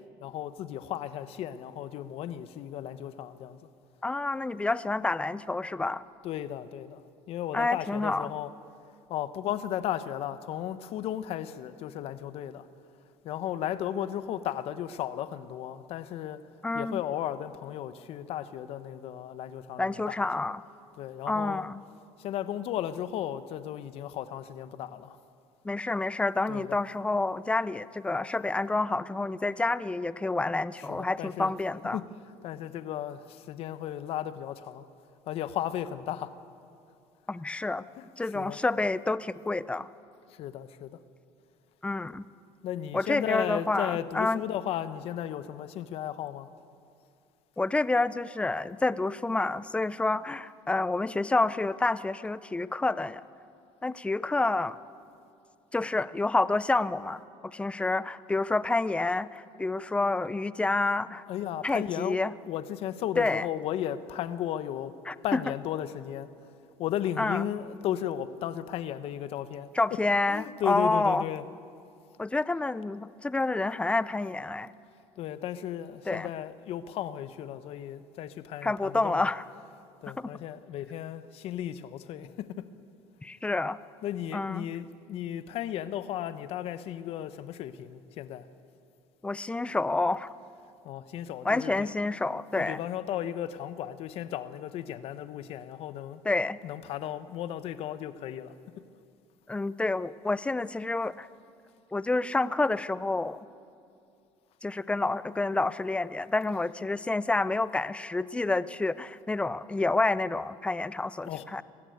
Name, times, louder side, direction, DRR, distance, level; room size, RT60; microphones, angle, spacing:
voice 1, 0.2-3.6 6.2-7.0 7.3-8.5 9.1-12.7 13.2-16.4 16.7-20.3 21.0-21.7 22.2-25.2 26.5-26.8 30.9-31.5 31.9-32.0 32.4-34.8 35.3-36.3 38.0-38.1 38.3-38.6 40.3-41.0 42.6-46.5 61.3-64.9 65.2-66.3 66.8-69.7 70.3-71.4 75.2-79.3 80.0-82.7 84.0-88.5 90.8-91.9 92.6-96.2 96.6-98.5 111.2-111.6, left 11 dB, 60° left, 13 dB, 1.0 m, -35 dB
voice 2, 4.0-6.0 7.5-8.3 16.6-17.0 19.8-20.6 21.3-21.8 25.6-32.0 37.3-37.8 38.2-39.9 41.8-42.3 42.9-44.4 47.6-53.2 53.8-54.8 55.7-61.2 61.6-62.3 63.2-63.5 65.1-65.4 67.2-67.4 69.7-71.2 72.2-74.7 76.1-76.3 78.6-79.4 80.2-80.3 83.2-83.8 84.3-84.7 89.2-90.3 91.4-92.8 96.2-96.6 99.5-101.3 101.9-103.4 104.6-111.6, left 2 dB, 10° left, 17 dB, 0.5 m, -28 dB
21.0 x 15.0 x 9.4 m, 2.5 s
cardioid pair, 120°, 11 cm